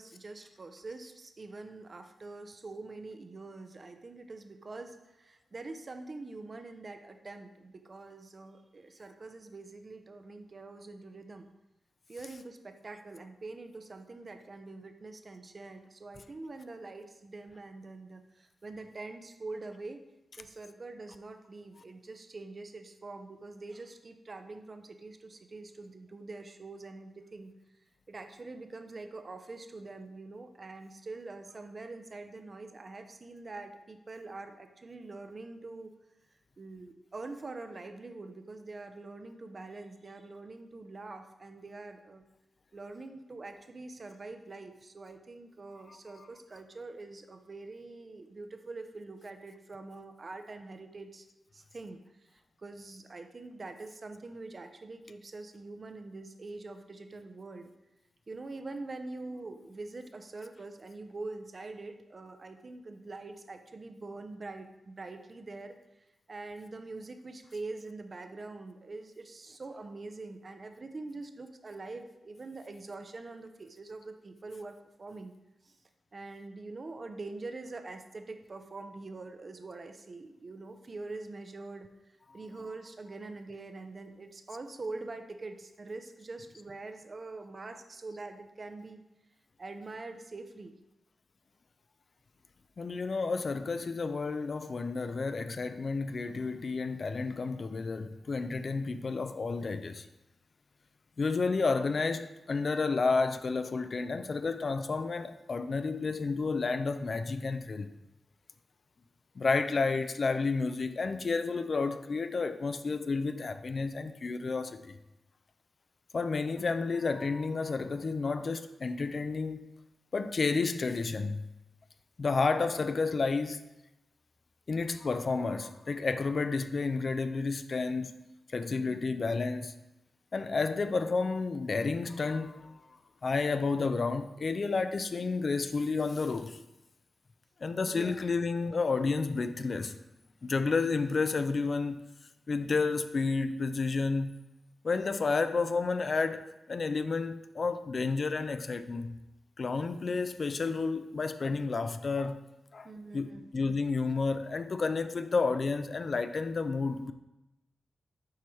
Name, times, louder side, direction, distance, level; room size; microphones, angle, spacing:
voice 1, 0.0-11.5 12.1-20.0 20.4-27.5 28.1-35.9 36.6-42.2 42.7-51.2 51.5-57.7 58.3-65.7 66.3-75.3 75.6-75.8 76.1-81.9 82.3-89.0 89.6-90.8 128.6-129.3 137.9-138.3 152.8-153.4, right 3 dB, 50° right, 0.6 m, -44 dB
voice 2, 45.9-46.2 82.3-82.4 92.8-100.1 101.2-107.9 109.4-114.9 116.1-119.6 120.1-121.5 122.2-123.6 124.7-128.1 128.5-129.7 130.3-132.8 133.2-136.6 137.6-140.0 140.4-142.0 142.5-144.4 144.8-149.2 149.6-152.4 152.7-157.1, left 4 dB, 60° left, 0.4 m, -31 dB
7.2 x 4.6 x 3.1 m
supercardioid pair, 40°, 0 cm